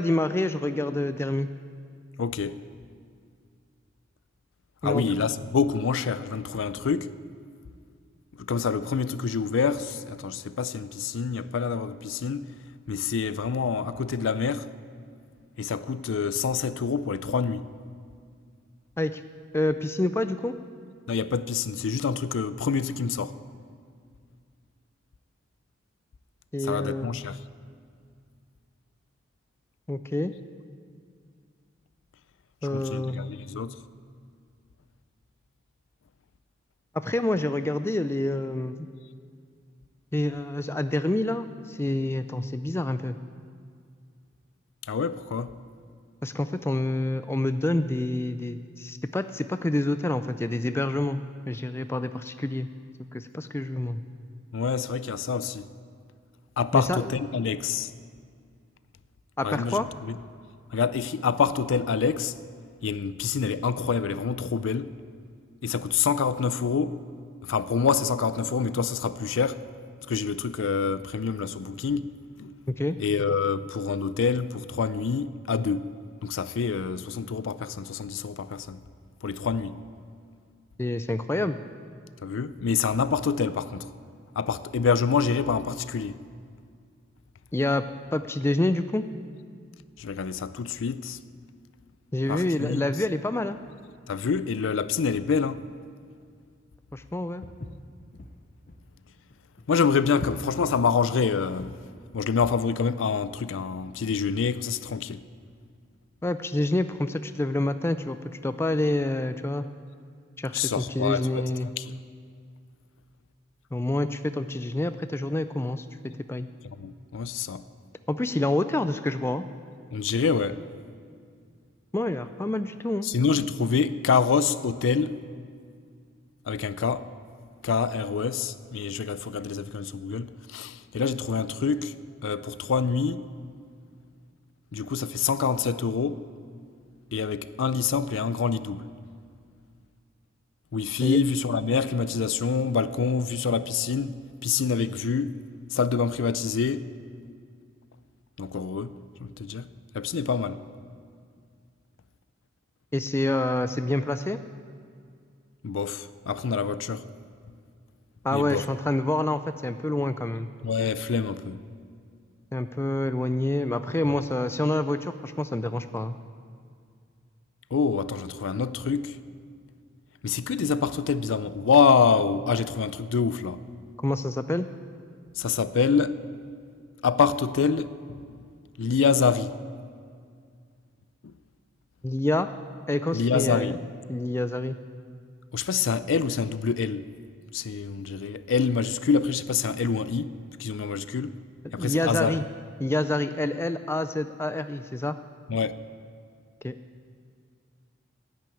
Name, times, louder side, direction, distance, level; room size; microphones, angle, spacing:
voice 1, 0.0-1.5 4.8-5.0 19.0-19.2 19.5-20.5 26.5-27.1 29.9-30.3 32.6-33.2 36.9-38.9 40.1-43.2 46.2-52.7 53.1-54.0 56.7-57.1 59.4-59.9 72.7-73.0 80.8-81.6 87.5-87.8 88.1-89.0 92.1-93.6 96.9-97.4 106.2-108.2 108.4-109.7 110.4-111.7 113.7-115.8 116.3-116.5 118.1-119.4 121.9-123.1 141.0-141.2 152.9-154.4 158.2-160.5 162.5-166.2 174.0-174.7 182.0-182.5 182.9-183.7 184.1-184.8 191.8-192.4 192.8-195.2 196.6-196.7, left 1 dB, 15° left, 0.4 m, -27 dB
voice 2, 2.2-2.6 4.8-7.1 8.4-12.5 12.9-14.7 15.6-17.6 21.1-23.3 26.6-27.4 32.7-33.8 44.9-45.5 54.5-55.7 56.6-57.9 59.4-60.1 60.7-62.3 62.8-65.0 65.6-67.0 67.4-69.6 70.1-72.1 72.4-72.5 73.0-75.9 76.2-78.8 79.2-79.8 82.2-83.9 84.4-86.2 90.0-91.2 92.3-92.9 94.1-95.6 99.7-101.8 102.1-105.2 110.5-111.4 111.8-111.9 116.8-117.7 119.9-120.6 123.0-125.2 126.5-127.1 127.6-132.0 132.2-133.2 134.7-136.2 137.1-138.9 140.7-145.4 145.7-146.9 148.4-148.9 149.2-149.7 149.9-150.6 155.6-157.0 158.3-158.7 160.6-161.6 167.7-169.2 170.2-173.6 175.4-176.2 177.0-178.2 178.8-179.6 181.2-181.3 183.1-183.8 185.5-187.1 187.5-191.4 191.7-192.4 195.5-195.8, left 6 dB, 90° left, 0.4 m, -26 dB
Walk footsteps, 97.4-101.9, left 2 dB, 45° left, 0.7 m, -41 dB
10.5 x 9.3 x 8.4 m
head